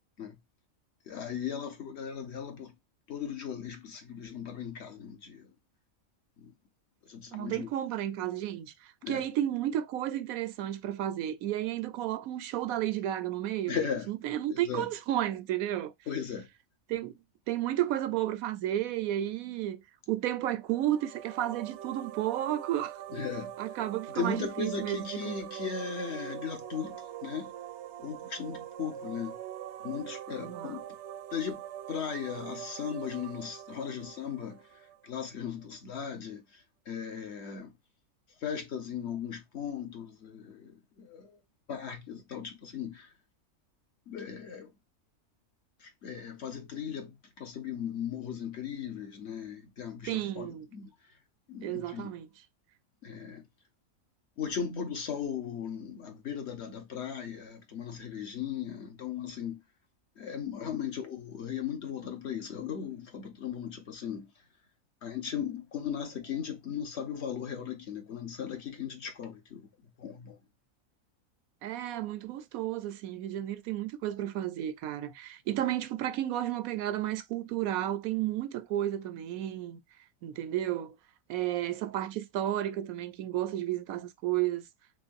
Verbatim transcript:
né? E aí ela foi com a galera dela por todos os rolês possíveis, não parou em casa um dia. Não tem como parar em casa, gente. Porque é. aí tem muita coisa interessante pra fazer. E aí ainda coloca um show da Lady Gaga no meio. É. Não tem, não tem condições, entendeu? Pois é. Tem, tem muita coisa boa pra fazer. E aí o tempo é curto e você quer fazer de tudo um pouco. É. Acaba que fica tem mais difícil. Tem muita coisa aqui que, que é gratuita, né? Ou custa muito pouco, né? Muitos, ah. Desde praia a sambas, rodas de samba clássicas na sua cidade. É, festas em alguns pontos, é, parques e tal, tipo assim, é, é, fazer trilha para subir morros incríveis, né? Ter uma pista fora. Exatamente. É, curtir um pôr do sol à beira da, da, da praia, tomando uma cervejinha. Então, assim, é, realmente o Rio é muito voltado para isso. Eu, eu falo para todo mundo, tipo assim, a gente, quando nasce aqui, a gente não sabe o valor real daqui, né? Quando a gente sai daqui que a gente descobre que o bom é bom. É, muito gostoso, assim. Rio de Janeiro tem muita coisa pra fazer, cara. E também, tipo, pra quem gosta de uma pegada mais cultural, tem muita coisa também, entendeu? É, essa parte histórica também, quem gosta de visitar essas coisas,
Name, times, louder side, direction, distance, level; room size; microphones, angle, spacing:
voice 1, 1.1-2.7 3.1-5.5 6.4-6.5 7.1-7.7 9.0-9.2 13.7-14.1 14.5-14.9 16.1-16.5 23.1-23.5 24.1-27.5 28.0-29.4 29.8-30.8 31.3-31.6 31.9-34.6 35.0-37.7 38.4-41.4 41.7-43.1 44.1-44.7 45.8-50.9 51.5-52.2 53.0-53.4 54.4-59.6 60.2-64.3 65.0-69.7 70.0-70.4, left 7 dB, 55° left, 1.1 m, -37 dB
voice 2, 7.3-13.8 14.1-15.9 16.9-17.1 17.5-23.0 23.6-25.5 30.4-30.8 50.1-50.7 51.6-52.3 71.6-79.8 80.2-81.0 81.3-84.7, right 12 dB, 90° right, 1.1 m, -32 dB
sound 1, 20.6-35.3, right 11 dB, 65° right, 0.8 m, -43 dB
3.8 x 3.5 x 2.5 m
omnidirectional pair, 1.4 m